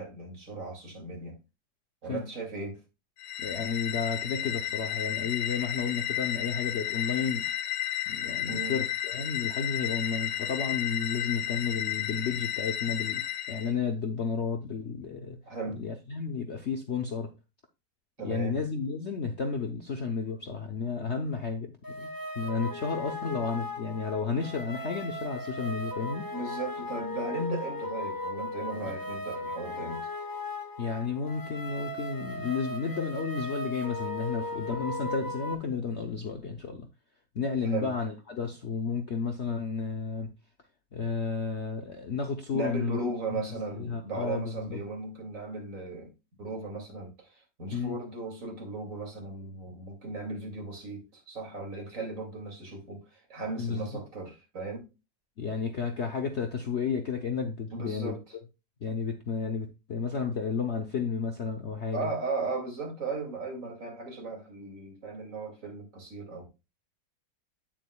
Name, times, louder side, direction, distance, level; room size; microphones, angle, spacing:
voice 1, 0.0-1.4 2.0-2.8 8.4-8.8 15.5-15.8 18.2-18.6 26.3-30.1 37.6-37.9 42.5-46.1 46.4-54.9 57.7-58.4 61.9-66.4, right 3 dB, 45° right, 2.8 m, -37 dB
sound 1, 3.2-13.7, left 12 dB, 80° left, 1.4 m, -33 dB
voice 2, 3.4-7.5 8.1-13.2 13.5-15.4 15.7-17.3 18.2-22.1 22.4-26.3 28.8-28.9 30.8-36.9 37.3-40.3 40.9-43.4 43.8-44.8 47.7-48.0 53.6-54.0 55.4-58.2 58.8-62.1, left 5 dB, 50° left, 0.9 m, -32 dB
sound 2, 21.8-35.5, left 2 dB, 20° left, 0.7 m, -37 dB
9.0 x 7.4 x 2.3 m
omnidirectional pair, 1.9 m